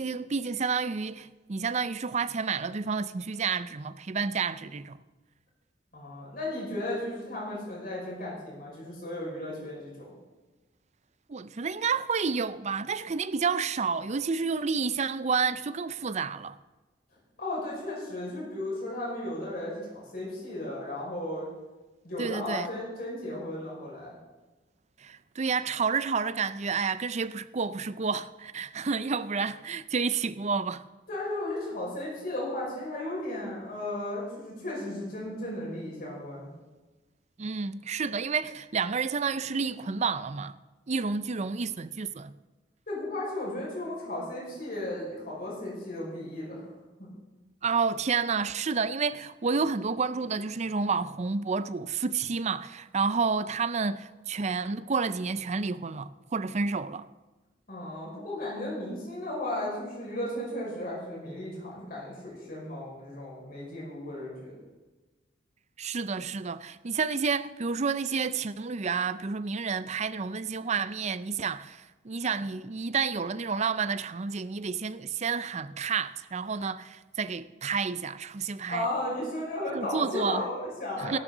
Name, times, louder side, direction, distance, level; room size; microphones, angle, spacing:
voice 1, 0.0-5.0 11.3-16.6 22.2-22.7 25.0-30.8 37.4-40.6 40.9-42.3 47.6-57.0 65.8-78.9 79.7-80.5 81.0-81.2, right 5 dB, 35° right, 0.5 m, -30 dB
voice 2, 5.9-10.1 17.4-21.5 22.0-24.2 31.1-36.5 42.9-46.7 57.7-64.6 78.7-81.2, left 1 dB, 50° left, 5.5 m, -35 dB
17.0 x 12.0 x 3.9 m
head